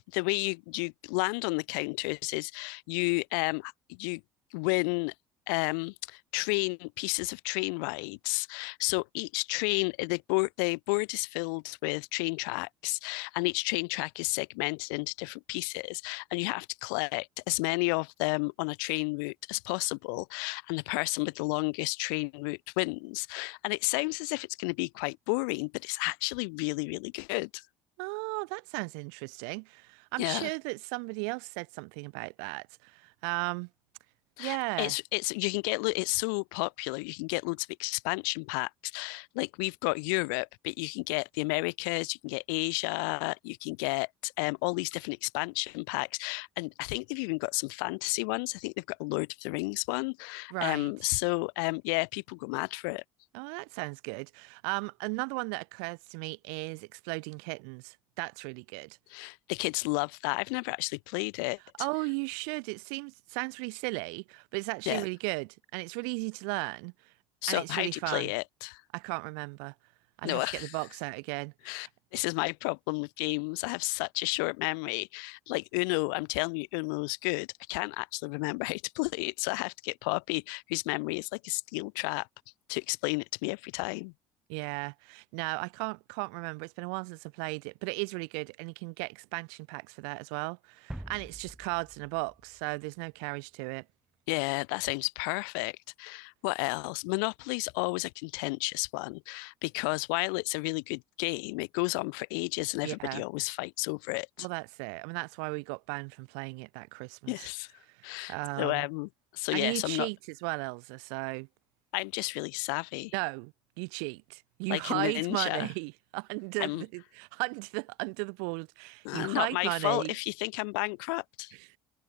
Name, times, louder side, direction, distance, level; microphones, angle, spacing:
voice 1, 0.1-4.2 4.5-5.1 5.5-27.6 30.2-30.5 34.4-53.0 59.1-61.9 64.8-65.0 67.4-68.8 70.2-70.7 71.6-71.9 72.1-82.3 82.7-84.1 94.3-104.5 107.3-107.7 108.0-110.1 111.9-113.1 114.7-115.7 116.6-116.8 119.0-121.5, left 33 dB, 85° left, 1.6 m, -32 dB
voice 2, 28.0-33.7 34.4-35.0 50.5-50.9 53.3-59.0 61.8-66.9 67.5-68.3 68.9-69.7 70.2-71.9 84.5-93.8 102.8-103.2 104.4-107.5 108.3-108.9 109.5-111.5 113.1-120.2, right 40 dB or more, 80° right, 1.7 m, -36 dB
sound 1, 90.9-93.4, right 1 dB, 5° right, 1.0 m, -46 dB
supercardioid pair, 90°, 11 cm